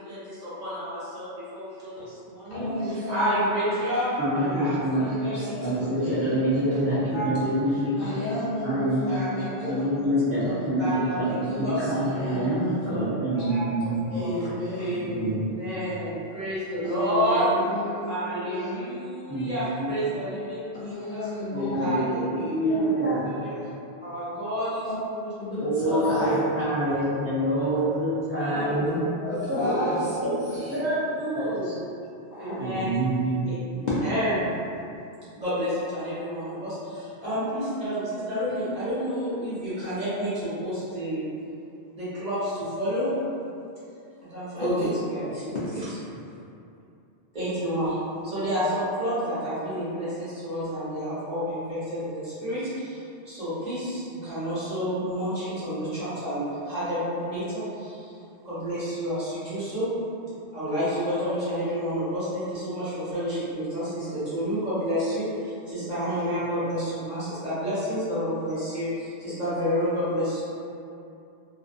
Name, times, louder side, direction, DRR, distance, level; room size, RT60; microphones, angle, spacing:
voice 1, 0.0-2.7 3.1-4.1 4.5-4.7 5.2-5.8 7.1-7.5 9.0-9.9 10.8-11.3 11.6-11.8 12.6-13.0 13.5-17.5 18.1-21.3 21.8-22.5 24.0-25.3 25.8-26.2 26.7-27.0 27.5-27.9 28.4-28.8 29.5-30.1 30.7-30.8 31.2-31.7 32.3-32.8 33.4-34.5 35.4-41.3 41.9-43.1 44.3-45.8 47.3-48.0 48.2-58.1 58.4-59.9 60.5-70.4, equal, 40° right, -13 dB, 1.2 m, -30 dB
voice 2, 2.5-4.0 4.3-4.6 4.9-7.0 7.4-10.0 10.4-10.6 11.3-12.8 13.4-13.5 14.1-15.4 16.8-18.1 18.4-18.8 20.7-22.0 22.6-22.9 24.9-25.0 25.3-26.4 28.4-30.2 30.5-30.7 32.3-32.5 33.9-34.0 44.6-44.9, left 1 dB, 55° left, -10 dB, 0.5 m, -32 dB
voice 3, 4.1-5.1 5.6-8.0 8.6-9.1 9.7-11.3 11.6-14.2 15.0-15.5 19.3-20.0 21.5-23.3 25.6-29.0 29.5-31.7 32.6-33.5, right 1 dB, 20° right, -14 dB, 0.3 m, -26 dB
2.5 x 2.4 x 2.3 m, 2.6 s
omnidirectional pair, 1.1 m